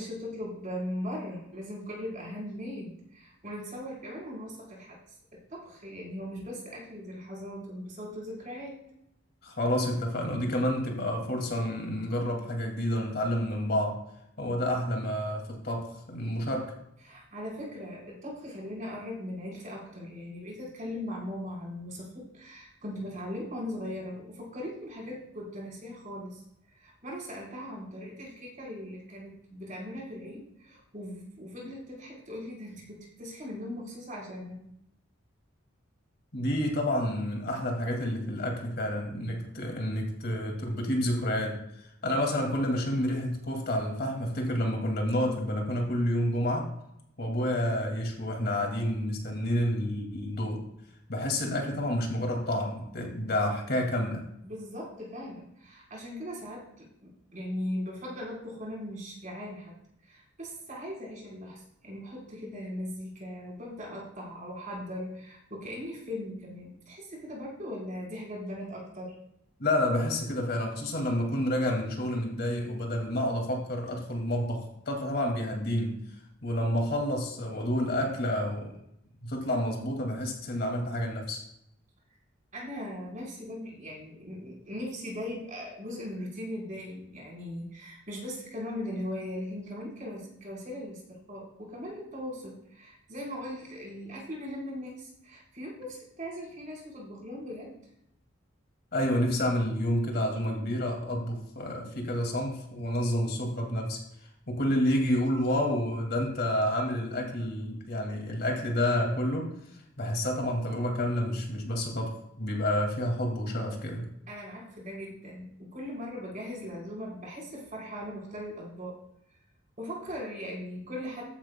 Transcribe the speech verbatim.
مش تطلب من بره، لازم كله يبقى هاند ميد. ونتصور كمان ونوثق الحدث. الطبخ يعني هو مش بس أكل، دي لحظات وانبساط وذكريات. خلاص اتفقنا، ودي كمان تبقى فرصة نجرب حاجة جديدة ونتعلم من بعض. هو ده أحلى ما في الطبخ، المشاركة. على فكرة الطبخ خلاني أقرب من عيلتي أكتر، يعني بقيت أتكلم مع ماما عن وصفات كنت بتعلمها وأنا صغيرة، وفكرتني بحاجات كنت ناسيها خالص. مرة سألتها عن طريقة الكيكة اللي كانت بتعملها في العيد، وف- وفضلت تضحك تقولي ده انت كنت بتصحي من النوم مخصوص عشانها. دي طبعا من أحلى الحاجات اللي في الأكل فعلا، إنك ت... إنك ت... تربطيه بذكريات. أنا مثلا كل ما أشم ريحة كفتة على الفحم أفتكر لما كنا بنقعد في البلكونة كل يوم جمعة وأبويا يشوي وإحنا قاعدين مستنيين الدور. بحس الأكل طبعا مش مجرد طعم، ده, ده حكاية كاملة. بالظبط فعلا. عشان كده ساعات يعني بفضل أطبخ وأنا مش جعانة حتى، بس عايزة أعيش اللحظة، يعني بحط كده مزيكا وببدأ أقطع أو أحضر وكأني في فيلم. كمان بتحس كده برضو ولا دي حاجات بنات أكتر؟ لا لا، بحس كده فعلا، خصوصا لما أكون راجع من شغل متضايق وبدل ما أقعد أفكر أدخل المطبخ. الطبخ طبعا بيهديني، ولما أخلص وأدوق الأكلة وتطلع مظبوطة بحس إن عملت حاجة لنفسي. انا نفسي ده بي- يعني نفسي ده يبقى جزء من روتيني الدايم، يعني مش بس كنوع من الهواية لكن كمان كوس- كوسيلة للاسترخاء وكمان للتواصل. زي ما قلت الأكل بيلم الناس. في يوم نفسك تعزم فيه ناس وتطبخ لهم بجد. أيوة، نفسي أعمل يوم كده عزومة كبيرة أطبخ آه، فيه كذا صنف وأنظم السفرة بنفسي، وكل اللي يجي يقول واو ده أنت عامل الأكل، يعني الأكل ده كله. بحسها طبعا تجربة كاملة، مش مش بس طبخ، بيبقى فيها حب وشغف كده. أنا معاك في ده جدا، وكل مرة بجهز العزومة بحس بفرحة وأنا بختار الأطباق. بفكر يعني كل حد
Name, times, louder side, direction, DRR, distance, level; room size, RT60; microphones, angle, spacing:
voice 1, 0.0-5.0 5.3-8.8 17.0-26.4 26.7-34.6 54.4-59.7 60.0-69.1 82.5-97.8 110.0-110.2 114.3-119.0 119.8-121.2, left 1 dB, 40° right, -3 dB, 4.2 m, -39 dB
voice 2, 9.4-14.0 14.4-16.7 36.3-41.6 42.0-46.7 47.2-50.7 51.1-54.2 69.6-76.0 76.4-78.8 79.2-81.4 98.9-104.0 104.5-109.5 110.0-114.1, left 1 dB, 50° left, 1 dB, 2.2 m, -29 dB
14.5 x 10.0 x 2.2 m, 0.76 s
head